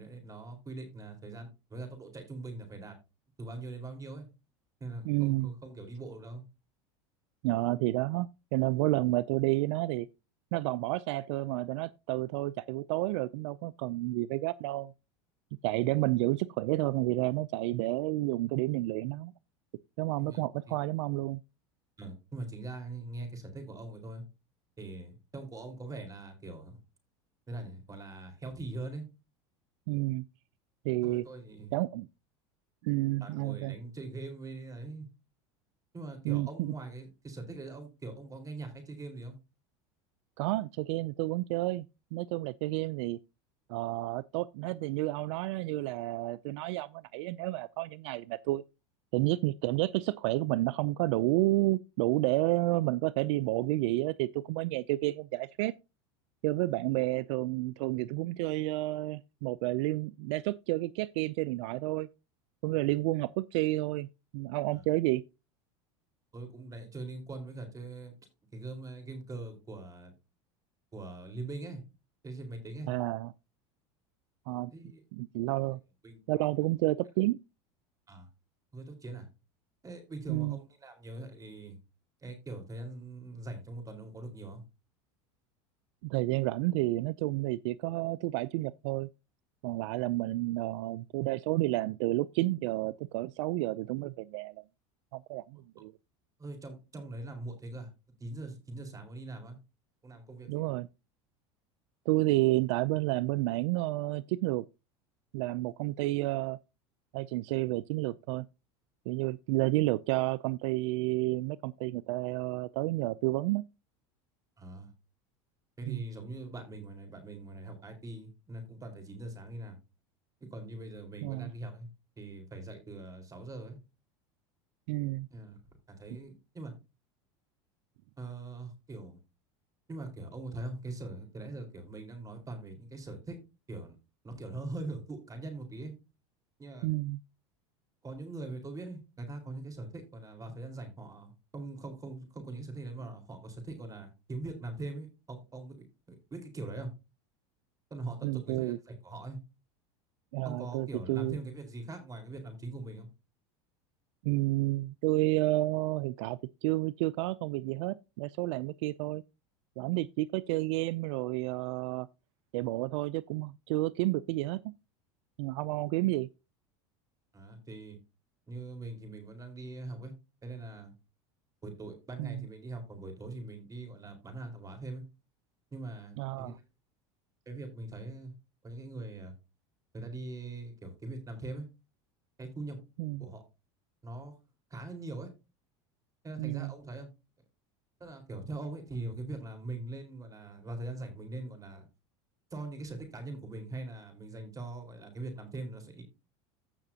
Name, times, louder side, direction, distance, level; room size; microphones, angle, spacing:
voice 1, 0.0-3.0 3.4-4.3 4.8-6.4 20.2-20.4 20.7-20.8 22.0-24.2 24.8-26.8 27.5-29.0 31.0-31.7 33.2-35.1 35.9-39.4 62.8-62.9 64.7-64.8 66.3-68.1 68.5-70.1 70.9-71.8 72.2-72.9 74.7-75.0 75.6-75.7 76.0-76.2 78.1-78.3 78.7-79.3 79.8-81.8 82.2-84.6 96.4-97.9 98.2-99.6 100.0-100.7 114.6-114.9 115.8-119.8 120.5-121.9 122.2-123.8 125.3-125.6 125.9-126.7 128.2-129.2 129.9-133.4 133.7-134.0 134.2-135.9 136.6-136.9 138.0-146.9 147.9-149.4 150.4-153.1 167.3-168.0 168.5-170.1 170.4-170.9 171.6-175.0 175.7-176.6 177.5-178.3 178.6-179.3 179.9-181.7 182.4-182.8 183.2-183.4 184.0-184.3 184.7-185.3 186.2-187.1 188.0-191.9 192.5-196.0, right 2 dB, 20° right, 4.2 m, -42 dB
voice 2, 5.1-5.5 7.4-10.1 10.5-14.9 15.6-19.3 20.0-21.4 29.9-30.2 30.8-31.2 31.7-32.1 32.8-33.8 36.3-36.7 40.4-41.9 42.1-43.2 43.7-48.6 49.1-55.7 56.4-62.1 62.6-64.1 64.3-65.2 72.9-73.3 74.5-74.7 75.1-75.8 76.3-77.4 80.3-80.6 86.0-89.1 89.6-94.6 95.1-95.9 100.5-100.9 102.1-104.7 105.3-106.6 107.1-108.5 109.1-113.6 115.9-116.0 121.2-121.5 124.9-125.3 136.8-137.2 148.2-148.8 150.3-151.4 154.2-159.2 159.8-162.1 162.5-164.7 165.4-166.3 172.2-172.5 176.2-176.5 183.0-183.3 186.4-186.7, right 19 dB, 75° right, 0.4 m, -30 dB
16.0 x 5.9 x 2.8 m
supercardioid pair, 105°, 15 cm